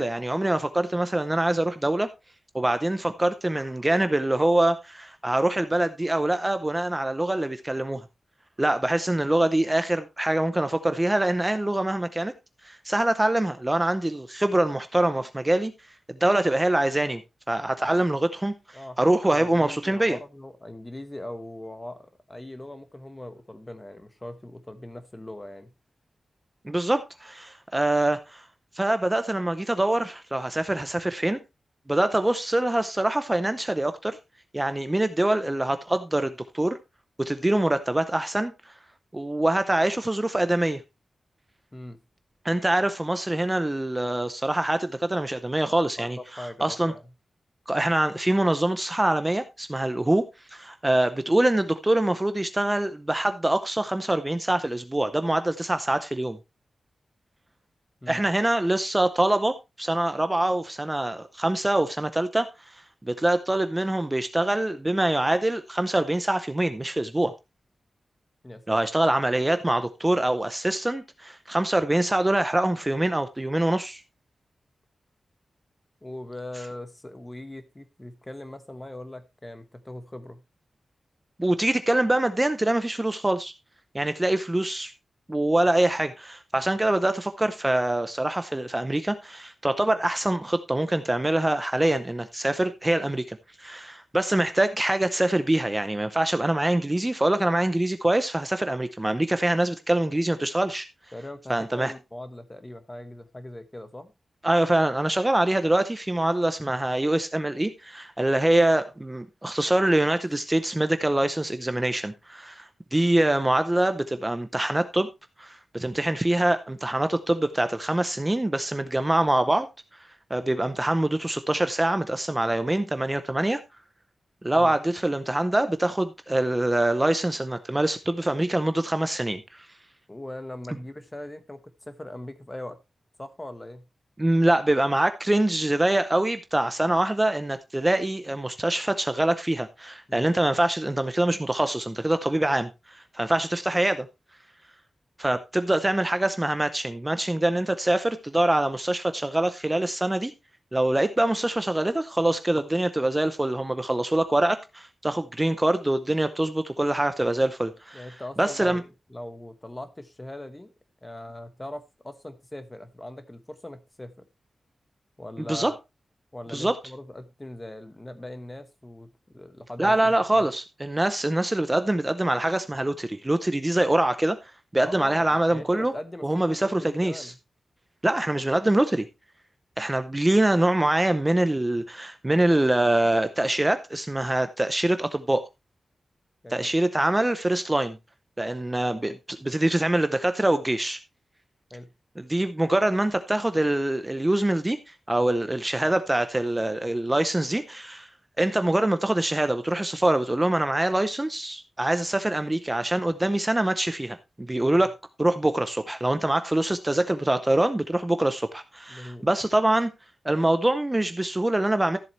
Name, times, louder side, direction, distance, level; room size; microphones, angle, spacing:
voice 1, 0.0-2.1 2.5-8.0 8.6-12.3 12.6-15.7 16.1-17.2 17.5-20.2 26.6-28.4 28.7-31.4 31.9-34.2 34.5-36.8 37.2-38.7 39.1-40.8 42.4-46.9 47.7-56.4 58.1-67.3 68.7-74.0 81.4-83.5 83.9-84.9 85.3-100.9 101.5-101.9 104.4-115.1 115.4-119.7 120.3-123.6 124.4-129.7 134.2-144.1 145.2-150.3 150.7-158.0 158.4-158.8 165.5-165.7 166.5-166.7 169.8-174.4 174.7-175.9 176.2-177.3 178.0-179.1 179.8-185.5 186.5-188.0 188.4-191.0 192.2-198.1 198.4-204.2 204.5-204.9 205.2-209.9 210.2-212.0, right 1 dB, 10° right, 0.6 m, -24 dB
voice 2, 18.7-25.7 41.7-42.0 46.0-46.1 46.4-47.0 58.0-58.2 68.4-68.8 76.0-80.4 101.1-104.1 124.5-124.8 130.1-132.8 133.2-133.9 140.1-140.3 157.9-160.7 161.0-164.3 165.2-165.8 166.3-170.5 174.8-177.4 186.4-186.7 191.7-191.9 204.6-204.9 208.9-209.3, left 1 dB, 15° left, 1.2 m, -40 dB
13.5 x 7.7 x 3.1 m
wide cardioid pair, 180°, 0 cm